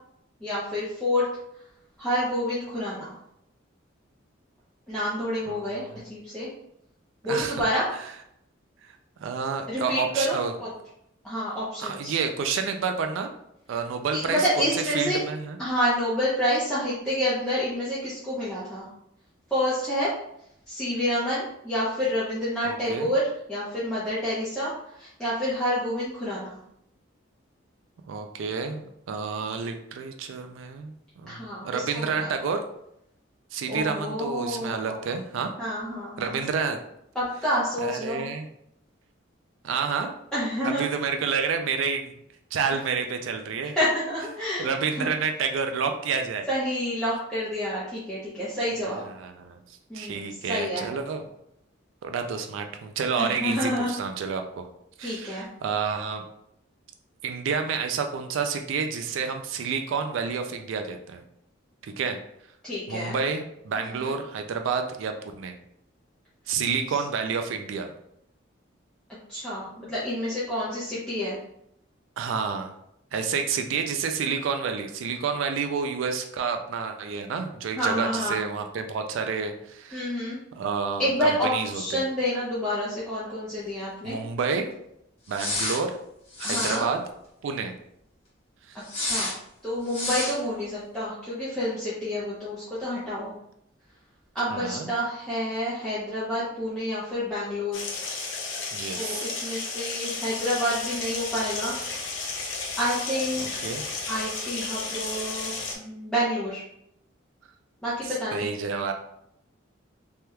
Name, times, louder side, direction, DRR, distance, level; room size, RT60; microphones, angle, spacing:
voice 1, 0.4-1.2 2.0-3.1 4.9-6.5 7.2-7.9 9.7-10.7 11.2-12.2 14.1-15.2 15.6-18.9 19.5-20.1 20.7-26.6 31.3-32.3 33.7-34.8 35.6-36.4 37.1-38.3 40.3-40.9 43.7-45.1 46.5-49.1 49.9-50.9 53.2-53.9 55.0-55.5 62.6-63.2 63.8-64.1 69.3-71.4 77.8-78.4 79.9-80.4 81.0-84.2 86.4-86.9 88.9-89.3 89.6-93.3 94.3-97.8 98.9-101.7 102.8-103.5 104.1-106.6 107.8-108.5, equal, 5° left, -11 dB, 0.6 m, -28 dB
voice 2, 5.5-5.9 7.3-7.7 9.2-10.5 11.8-13.3 13.7-14.5 14.9-15.6 22.6-23.1 28.1-32.6 33.5-35.5 36.2-36.8 37.8-38.5 39.6-40.1 40.6-42.1 42.5-43.8 44.6-46.5 49.1-49.6 49.9-51.2 52.0-54.7 55.0-56.2 57.2-61.2 61.8-62.2 62.9-65.5 66.5-67.9 72.2-72.7 73.1-80.1 80.6-81.1 81.5-82.0 84.0-84.7 85.3-86.0 86.4-87.0 87.4-87.7 88.7-88.8 94.5-94.9 98.7-99.4 103.4-103.8 108.0-108.9, right 5 dB, 75° right, 6 dB, 0.3 m, -29 dB
sound 1, 85.3-85.8 86.3-86.8 88.8-89.3 89.9-90.3, left 2 dB, 30° left, 1.2 m, -29 dB
sound 2, 97.7-105.8, left 3 dB, 75° left, 0.6 m, -33 dB
3.3 x 2.9 x 2.2 m, 0.76 s
head